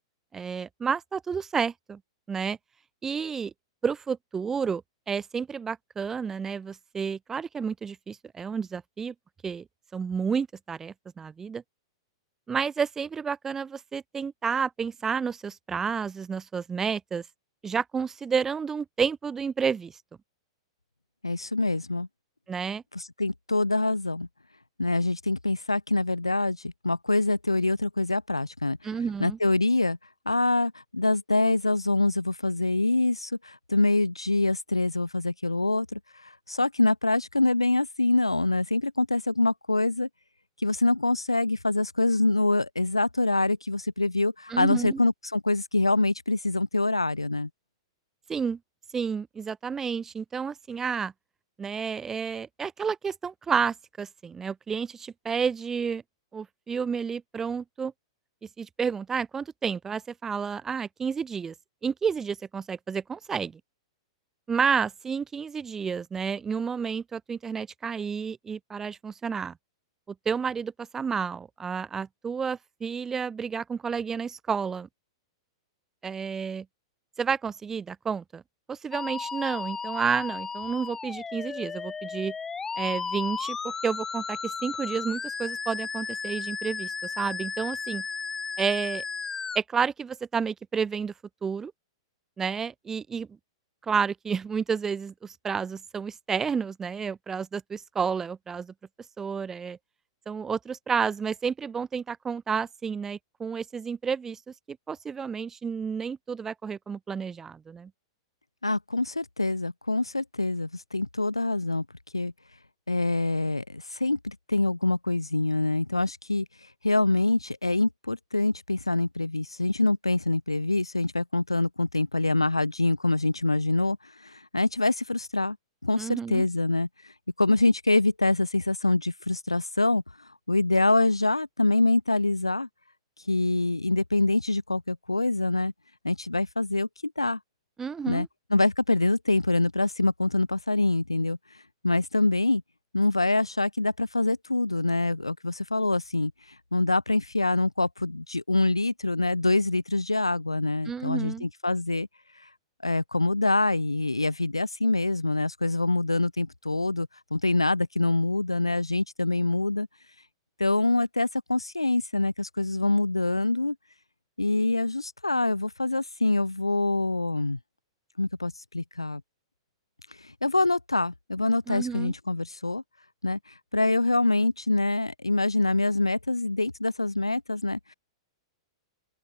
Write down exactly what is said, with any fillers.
Eh, mas tá tudo certo, né. E para o futuro é sempre bacana, né, você claro que é muito difícil, é um desafio, porque são muitas tarefas na vida, mas é sempre bacana você tentar pensar nos seus prazos, nas suas metas, já considerando um tempo do imprevisto, É isso mesmo. né. Você tem toda a razão, né, a gente tem que pensar que na verdade, uma coisa é a teoria, outra coisa é a prática, né. Na Uhum. teoria, ah, das dez às onze eu vou fazer isso, do meio-dia às treze eu vou fazer aquilo outro, só que na prática não é bem assim não, né, sempre acontece alguma coisa que você não consegue fazer as coisas no exato horário que você previu, a não ser Uhum. quando são coisas que realmente precisam ter horário, né. Sim, sim, exatamente. Então, assim, ah, né, é é aquela questão clássica, assim, né, o cliente te pede o filme ali pronto e se te pergunta: "Ah, quanto tempo?" Aí você fala: "Ah, quinze dias". Em quinze dias você consegue fazer? Consegue. Mas se em quinze dias, né, em um momento a tua internet cair e parar de funcionar, o teu marido passar mal, a a tua filha brigar com um coleguinha na escola, eh, você vai conseguir dar conta? Possivelmente não. Então, ah, não, então eu não vou pedir quinze dias, eu vou pedir, eh, vinte, porque eu vou contar que cinco dias muitas coisas podem acontecer aí de imprevisto, sabe. Então, assim, eh, é claro que você tá meio que prevendo o futuro, né, e e claro que muitas vezes os prazos são externos, né, o prazo da tua escola, é o prazo do professor, é são outros prazos, mas sempre bom tentar contar, assim, né, com esses imprevistos que possivelmente nem tudo vai correr como planejado, né. Ah, com certeza, com certeza, você tem toda a razão, porque Eh, sempre tem alguma coisinha, né. Então acho que realmente é importante pensar no imprevisto. Se a gente não pensa no imprevisto, a gente vai contando com o tempo ali amarradinho como a gente imaginou, a gente vai se frustrar, com Uhum. certeza, né. E como a gente quer evitar essa sensação de frustração, o ideal é já também mentalizar que independente de qualquer coisa, né, a gente vai fazer o que dá. Né, Uhum. não vai ficar perdendo tempo olhando pra cima contando passarinho, entendeu. Mas também não vai achar que dá pra fazer tudo, né, é o que você falou, assim, não dá pra enfiar num copo de um litro, né, dois litros de água, né, então a gente tem Uhum. que fazer, eh, como dá e e a vida é assim mesmo, né, as coisas vão mudando o tempo todo, não tem nada que não muda, né, a gente também muda, então é ter essa consciência, né, que as coisas vão mudando e ajustar. Eu vou fazer assim, eu vou como que eu posso explicar? Eu vou anotar, eu vou anotar isso que a Uhum. gente conversou, né, para eu realmente, né, imaginar minhas metas e dentro dessas metas, né,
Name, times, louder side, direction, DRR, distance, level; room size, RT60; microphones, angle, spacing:
voice 1, 0.3-2.0 2.3-2.6 3.0-3.5 3.8-9.1 9.4-9.6 9.9-11.6 12.5-17.2 17.6-19.9 22.5-22.8 28.8-29.4 44.5-45.0 48.3-48.6 48.9-51.1 51.6-56.0 56.3-57.9 58.6-61.5 61.8-63.6 64.5-69.5 70.3-74.9 76.0-76.7 77.2-78.4 78.7-82.3 82.8-88.0 88.6-89.0 89.5-91.1 91.4-91.7 92.4-93.3 93.8-98.7 99.2-99.8 100.3-107.9 126.0-126.4 137.8-138.3 150.9-151.5 171.7-172.1, right 6 dB, 15° right, 5.9 m, -30 dB
voice 2, 21.2-22.1 22.9-24.3 24.8-28.8 29.2-30.0 30.3-40.1 40.6-47.5 108.6-111.9 112.1-112.3 112.9-116.5 116.8-124.0 124.2-125.6 125.8-126.9 127.4-130.0 130.5-132.7 133.3-135.7 136.0-137.4 138.1-141.4 141.8-142.6 142.9-146.3 146.7-152.1 152.8-159.9 160.6-163.8 164.4-167.6 168.2-169.2 170.4-172.8 173.2-173.4 173.7-177.9, left 2 dB, 85° left, 1.9 m, -25 dB
Musical instrument, 78.9-89.6, left 5 dB, 15° left, 5.5 m, -34 dB
open air
figure-of-eight pair, 105°, 3 cm